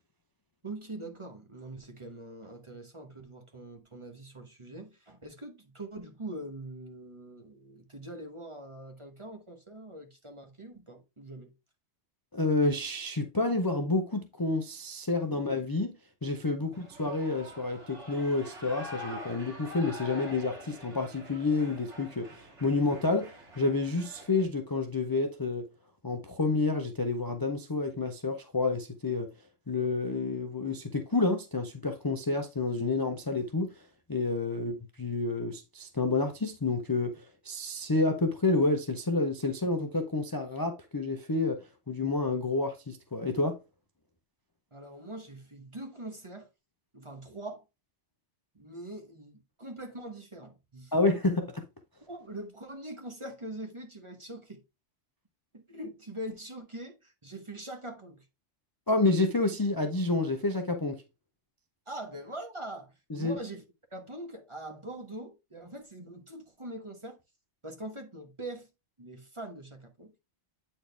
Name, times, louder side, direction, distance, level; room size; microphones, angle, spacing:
voice 1, 0.6-11.5 16.6-16.7 44.7-46.5 46.9-47.6 48.5-50.9 52.1-54.6 55.5-58.2 61.9-63.6 63.9-67.2 67.6-68.7 69.0-70.1, right 1 dB, 25° right, 1.1 m, -43 dB
voice 2, 12.3-15.9 16.2-25.6 26.0-29.3 29.7-33.7 34.1-43.6 50.9-51.6 58.9-61.0 63.1-63.4, left 3 dB, 25° left, 0.6 m, -29 dB
Shout / Cheering, 16.7-24.5, left 1 dB, 70° right, 2.4 m, -46 dB
8.5 x 4.3 x 3.3 m
omnidirectional pair, 1.3 m